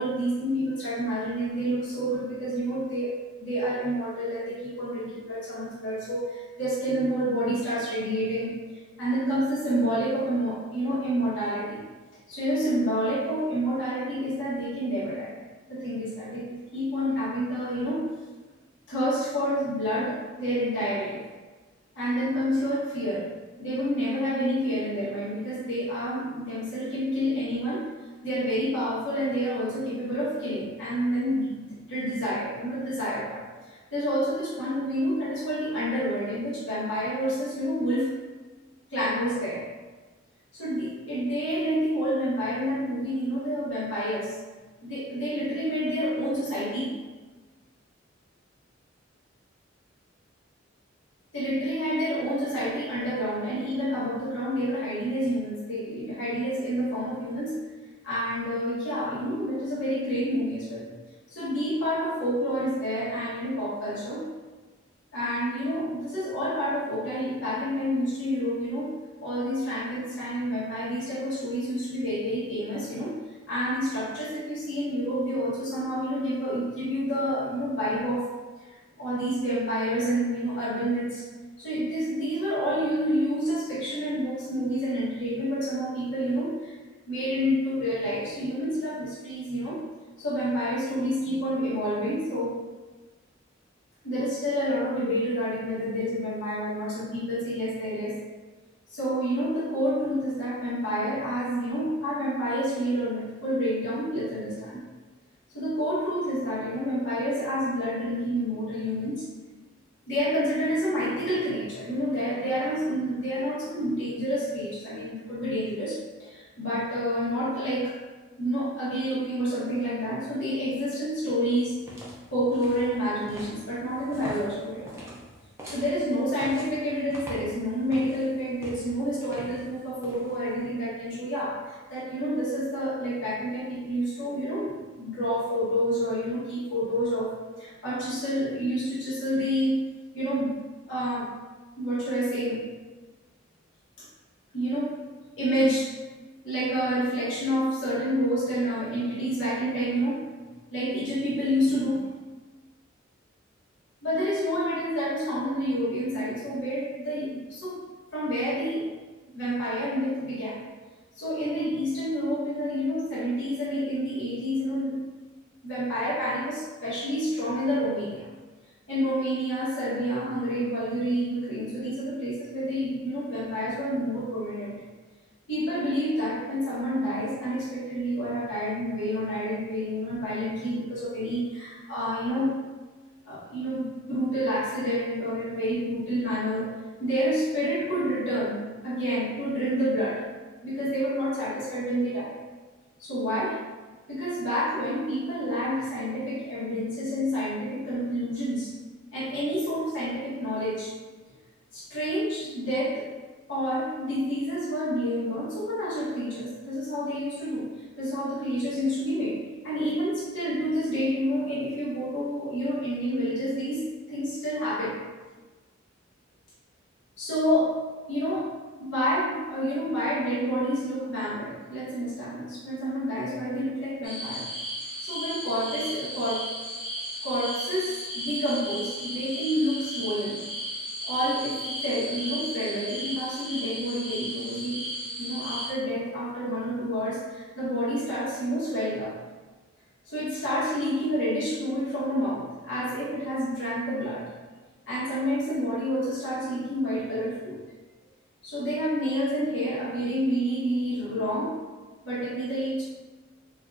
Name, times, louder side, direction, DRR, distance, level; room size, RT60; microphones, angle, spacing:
voice 1, 0.0-11.8 12.3-15.3 15.7-18.1 18.9-21.3 21.9-23.3 23.6-27.9 28.2-38.1 38.9-39.6 40.5-44.4 44.8-47.0 51.3-57.6 58.0-60.9 61.3-64.3 65.1-73.2 73.5-78.3 78.6-81.2 81.6-86.7 87.1-89.8 90.2-92.6 94.0-98.2 98.9-104.8 105.5-109.3 110.1-118.0 118.4-121.8 122.3-125.2 125.6-139.8 140.1-140.5 140.9-141.3 141.8-142.6 144.5-145.0 145.4-145.9 146.4-150.3 150.7-152.1 154.0-157.8 158.1-158.9 159.3-160.6 161.1-165.0 165.6-168.3 168.9-174.8 175.5-182.6 183.2-186.7 187.0-190.2 190.6-192.3 193.0-193.6 194.1-198.7 199.1-200.9 201.7-203.1 203.5-207.7 208.0-215.0 217.2-217.8 218.1-218.5 218.8-224.5 225.0-226.4 227.2-230.4 231.0-234.9 235.2-239.1 240.0-244.3 244.9-247.6 248.4-251.6 252.0-252.8, equal, 70° left, -10 dB, 1.4 m, -29 dB
sound 1, 121.6-130.7, equal, 15° right, 0.6 m, -45 dB
sound 2, 224.0-235.7, equal, 20° left, 1.1 m, -35 dB
4.8 x 2.5 x 2.6 m, 1.3 s
head